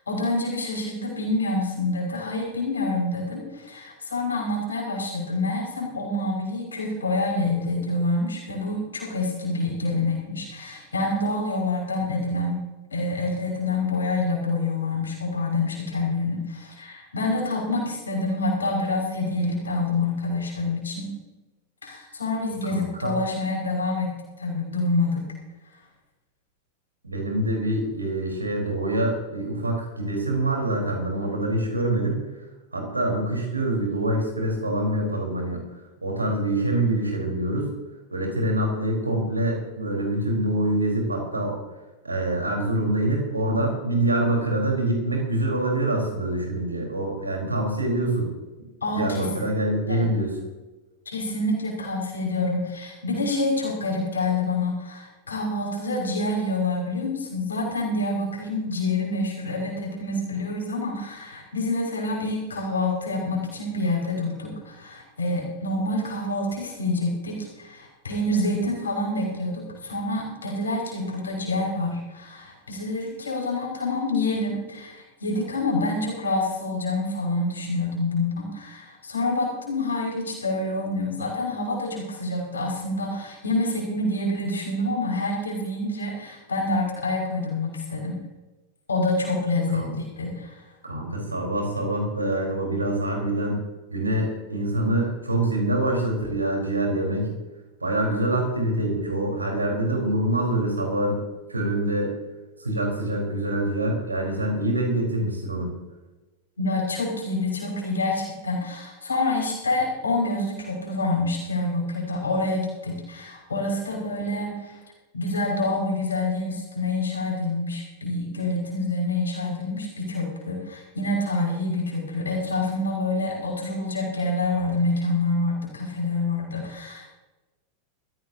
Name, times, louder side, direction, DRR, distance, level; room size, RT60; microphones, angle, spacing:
voice 1, 0.0-21.1 21.8-25.2 48.8-49.3 49.9-50.0 51.1-88.1 88.9-90.5 106.6-114.8 115.1-127.1, left 2 dB, 75° left, -2 dB, 6.1 m, -27 dB
voice 2, 22.7-23.1 27.0-32.2 32.7-35.6 36.0-37.7 38.1-41.6 42.0-48.3 48.9-50.4 89.7-89.9 90.8-93.6 93.9-97.4 97.8-101.2 101.5-102.1 102.6-105.7, right 1 dB, 80° right, 0 dB, 4.4 m, -25 dB
21.5 x 15.5 x 2.9 m, 1.1 s
figure-of-eight pair, 90°, 0 cm